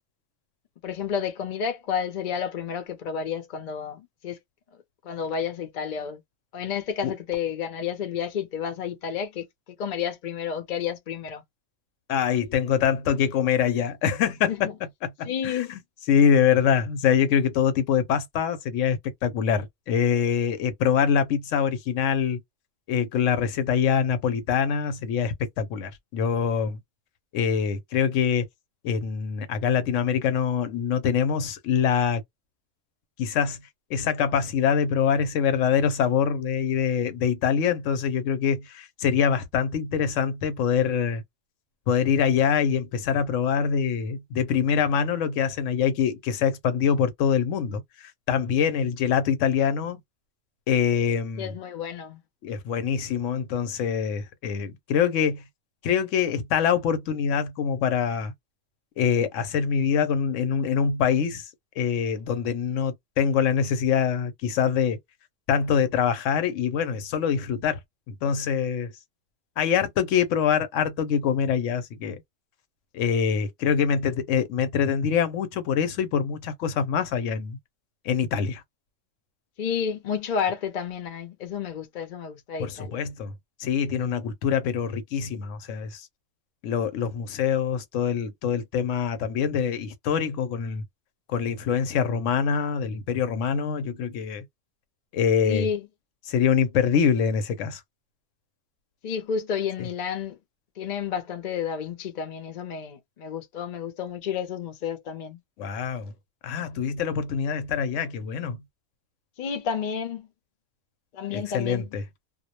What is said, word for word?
Por ejemplo, de comida, ¿cuál sería lo primero que probarías cuando, si es, cuando vayas a Italia? O, o en este caso que te ganarías el viaje y te vas a Italia, ¿qué, qué comerías primero o qué harías primero? Ay, tengo tanto que comer allá. Sí, Sí, de verdad. O sea, yo creo que todo tipo de pasta sería espectacular. Eh, eh, probar la pizza original eh, con la receta ya napolitana sería espectacular. Yo eh, creo que en, acá en Latinoamérica no, no tenemos la quizás esa capacidad de probar ese verdadero sabor de, ahí de, de Italia. Entonces yo creo que sería bastante interesante poder poder ir allá y empezar a probar de, de primera mano lo que hacen allá y que, que se ha expandido por todo el mundo. También el gelato italiano eh, sí, es muy bueno. es buenísimo, entonces eh, creo que, creo que está la oportunidad como para eh, hacer mi vida con, en un, en un país eh, donde no tengo la necesidad quizás de tanto de trabajar y bueno, es solo disfrutar. Entonces, hay harto que probar, harto que comer allá, así que eh, creo que me, entre- eh, me entretendría mucho por eso y por muchas cosas más allá en, en Italia. Sí, mucho arte también hay. Eso me gusta, eso me gusta de Por Italia. supuesto. Sí, tiene una cultura pero riquísima, o sea, es lo- los museos, todo el, todo el tema también de histórico con, el- con la influencia romana, del Imperio Romano, yo creo que eh, Sí, sería un imperdible en ese caso. sí, justo. Y en Sí. Milán tienen bastante de Da Vinci también. Y eso me, me gustó, me gustó mucho ir a esos museos también. Wow. Ah, tuviste la oportunidad de estar allá, qué bueno. Sí, también, también, también. Excelente.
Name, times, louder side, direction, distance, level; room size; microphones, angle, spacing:
voice 1, 0.8-4.4 5.0-6.2 6.5-9.5 9.8-11.4 14.5-14.7 15.2-15.8 51.4-52.2 79.6-83.0 95.4-95.8 99.0-100.4 100.8-105.4 109.4-110.3 111.1-111.9, left 7 dB, 50° left, 0.6 m, -31 dB
voice 2, 12.1-14.7 15.0-15.8 16.1-22.4 22.9-26.8 27.3-28.5 28.8-32.2 33.2-33.6 33.9-41.2 41.9-50.0 50.7-51.5 52.4-55.4 55.8-58.3 59.0-61.5 61.8-65.0 65.5-67.8 68.1-68.9 69.6-72.2 72.9-77.6 78.0-78.6 82.6-83.3 83.6-86.1 86.6-90.8 91.3-94.4 95.1-95.7 96.3-97.8 99.8-99.9 105.6-106.1 106.4-108.6 111.3-112.0, left 7 dB, 80° left, 0.9 m, -24 dB
2.2 x 2.1 x 2.9 m
omnidirectional pair, 1.3 m